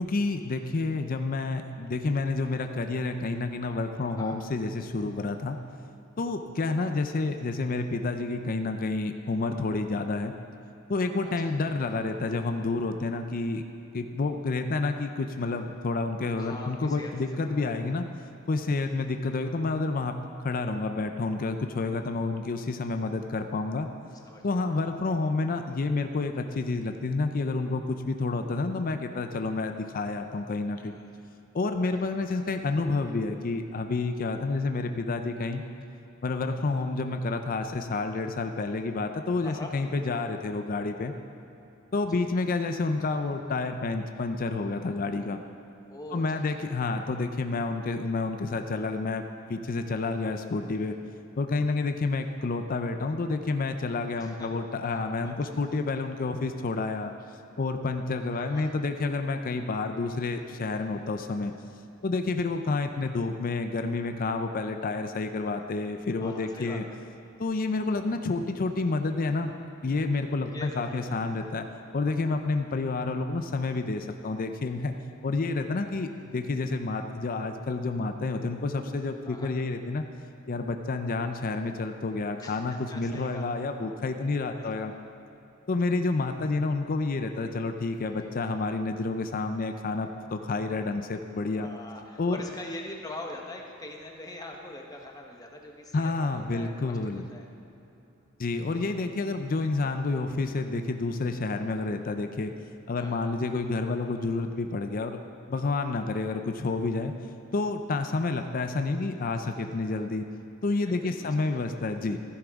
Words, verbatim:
क्योंकि देखिए जब मैं देखिए मैंने जो मेरा करियर है कहीं न कहीं ना वर्क फ्रॉम होम से जैसे शुरू करा था। तो क्या है ना जैसे जैसे मेरे पिताजी की कहीं न कहीं उम्र थोड़ी ज़्यादा है। तो एक वो टाइम डर लगा रहता है जब हम दूर होते हैं ना कि कि वो रहता है ना कि कुछ मतलब थोड़ा उनके अगर हाँ, उनको कोई किसी ऐसी दिक्कत भी आएगी ना, कोई सेहत में दिक्कत होएगी तो मैं उधर वहाँ पे खड़ा रहूँगा, बैठा उनके अगर कुछ होएगा तो मैं उनकी उसी समय मदद कर पाऊँगा। समझ तो हाँ, वर्क फ्रॉम होम में ना ये मेरे को एक अच्छी चीज़ लगती थी ना कि अगर उनको कुछ भी थोड़ा होता था ना तो मैं कहता था चलो मैं दिखा आता हूँ कहीं न कहीं। और मेरे पास ना इसका एक अनुभव भी है कि अभी क्या होता है ना जैसे मेरे पिताजी कहीं मतलब वर्क फ्रॉम होम जब मैं करा था आज से साल डेढ़ साल पहले की बात है, तो वो हाँ, जैसे हाँ, कहीं पे जा रहे थे वो गाड़ी पे, तो बीच में क्या जैसे उनका वो टायर पैंच पंचर हो गया था गाड़ी का। तो ओह! मैं अच्छा, देखिए हाँ, तो देखिए मैं उनके मैं उनके साथ चला मैं पीछे से चला गया स्कूटी पे और कहीं न कहीं देखिए मैं इकलौता बैठा हूँ, तो देखिए मैं चला गया उनका वो ट अ, मैं उनको स्कूटी पे पहले उनके ऑफ़िस छोड़ाया और पंचर करवाया। नहीं तो देखिए अगर मैं कहीं बाहर दूसरे शहर में होता उस समय, तो देखिए फिर वो कहाँ इतने धूप में, गर्मी में कहाँ वो पहले टायर सही करवाते, फिर वो हाँ, सही देखिए। बात है। तो ये मेरे को लगता है ना छोटी-छोटी मददें है ना, ये मेरे को लगता ये है काफ़ी ज़रूरी है। आसान रहता है और देखिए मैं अपने परिवार वालों को ना समय भी दे सकता हूँ। देखिए मैं और ये रहता है ना कि देखिए जैसे मात जो आजकल जो माताएँ होती हैं उनको सबसे जब फ़िक्र हाँ, यही रहती है ना, कि यार बच्चा अनजान शहर में चल तो गया, खाना कुछ हाँ, मिल रहा सही होगा बात या है। भूखा ही तो नहीं रहता होगा। तो मेरी जो माताजी है ना उनको भी ये रहता है चलो ठीक है बच्चा हमारी नज़रों के सामने है, खाना तो खा ही रहा है ढंग से बढ़िया। हाँ, और और इसका ये भी प्रभाव हो जाता है कि कहीं न कहीं आपको घर का खाना मिल जाता है, जो कि सेहत के लिए हाँ, बहुत पौष्टिक बिल्कुल। होता है। जी, और यही देखिए अगर जो इंसान कोई ऑफ़िस से देखिए दूसरे शहर में अगर रहता है देखिए, अगर मान लीजिए कोई घर वालों को ज़रूरत भी पड़ गया और भगवान ना करे अगर कुछ हो भी जाए, तो टा समय लगता है, ऐसा नहीं कि आ सके इतनी जल्दी। तो ये देखिए समय भी बचता है। जी।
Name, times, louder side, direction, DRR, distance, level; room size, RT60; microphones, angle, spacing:
voice 1, 0.0-5.6 6.2-10.4 10.9-13.6 13.9-18.0 18.5-23.9 24.4-30.9 31.5-35.6 36.2-41.1 41.9-45.4 46.1-49.2 49.5-51.0 51.4-57.1 57.6-61.5 62.0-66.8 67.4-69.5 69.8-71.6 71.9-75.0 75.2-80.0 80.5-84.9 85.7-91.7 92.2-92.4 95.9-97.2 98.4-102.5 102.9-107.1 107.5-110.2 110.6-112.2, left 3 dB, 45° left, 7 dB, 0.5 m, -29 dB
voice 2, 16.4-17.1 17.6-18.0 24.2-24.6 30.8-31.1 31.8-32.1 39.4-39.7 42.1-42.3 45.9-46.4 54.1-54.5 54.9-55.0 55.2-55.7 58.3-58.7 66.2-67.0 70.5-71.4 79.2-79.5 82.4-83.4 84.5-85.0 88.0-88.3 91.5-97.5 98.5-98.8 103.0-103.2 109.4-110.1 110.9-111.3, left 1 dB, 20° left, 1 dB, 1.0 m, -44 dB
15.0 x 10.5 x 3.6 m, 2.9 s
head